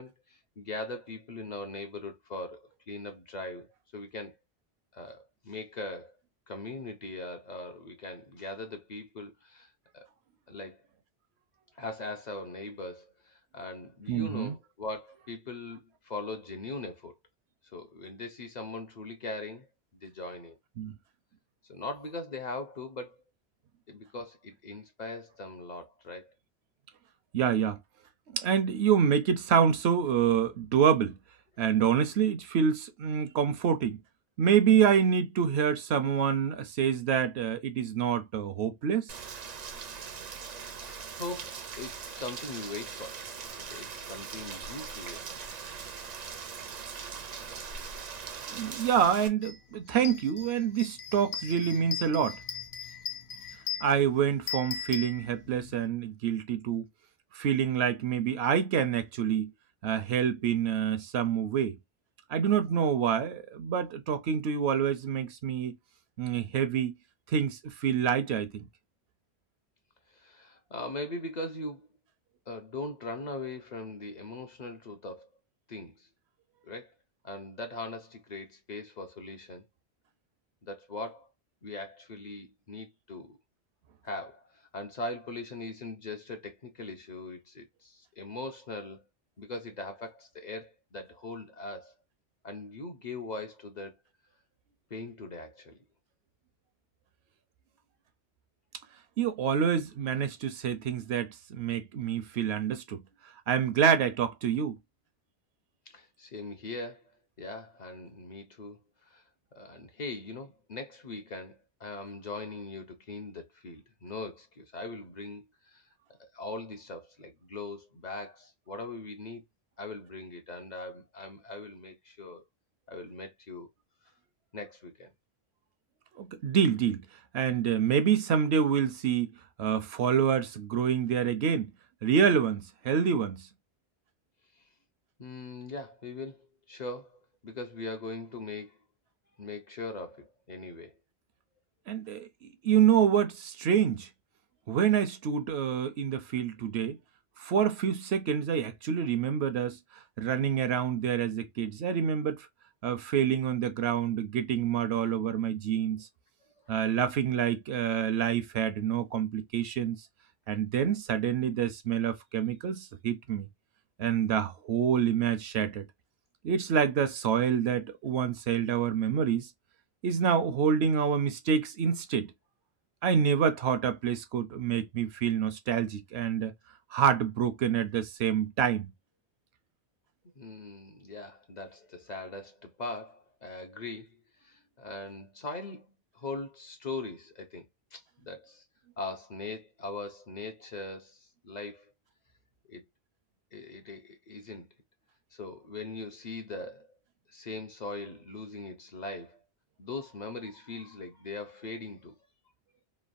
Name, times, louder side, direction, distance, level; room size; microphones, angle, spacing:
voice 1, 0.0-3.7 3.9-4.4 4.9-6.1 6.5-10.0 10.5-10.8 11.8-17.2 17.7-19.7 20.0-20.6 21.7-23.2 23.9-26.3 41.2-45.2 70.1-71.9 72.5-75.3 75.7-76.1 76.6-76.9 77.2-79.6 80.6-81.3 81.6-83.4 84.0-89.0 89.4-91.9 92.4-94.0 94.9-95.8 105.9-107.0 107.4-109.2 109.5-115.8 116.2-119.4 119.8-122.4 122.9-123.7 124.5-125.1 135.2-138.8 139.4-140.9 156.6-156.8 180.4-184.1 184.4-185.9 186.1-188.6 189.0-191.9 192.7-192.8 193.5-194.7 195.3-196.9 197.3-199.4 199.8-202.2, left 2 dB, 45° left, 0.7 m, -40 dB
voice 2, 14.1-14.6 20.8-20.9 27.3-27.8 28.3-31.2 31.6-34.0 34.4-39.1 48.5-52.4 53.8-56.8 57.3-59.5 59.8-61.8 62.3-65.8 66.2-67.0 67.3-68.7 99.2-103.0 103.5-104.8 126.2-127.0 127.3-129.3 129.6-131.7 132.0-133.5 141.9-142.3 142.6-144.1 144.7-147.0 147.4-149.8 150.2-152.5 152.8-156.1 156.7-160.0 160.5-163.5 164.0-165.9 166.4-169.5 170.0-172.3 173.0-176.5 176.9-178.9, right 8 dB, 80° right, 0.9 m, -27 dB
Rain, 39.1-49.3, right 6 dB, 55° right, 0.5 m, -41 dB
sound 1, 49.4-49.6 49.9-55.7, left 7 dB, 75° left, 0.9 m, -39 dB
3.1 x 2.2 x 2.5 m
omnidirectional pair, 1.1 m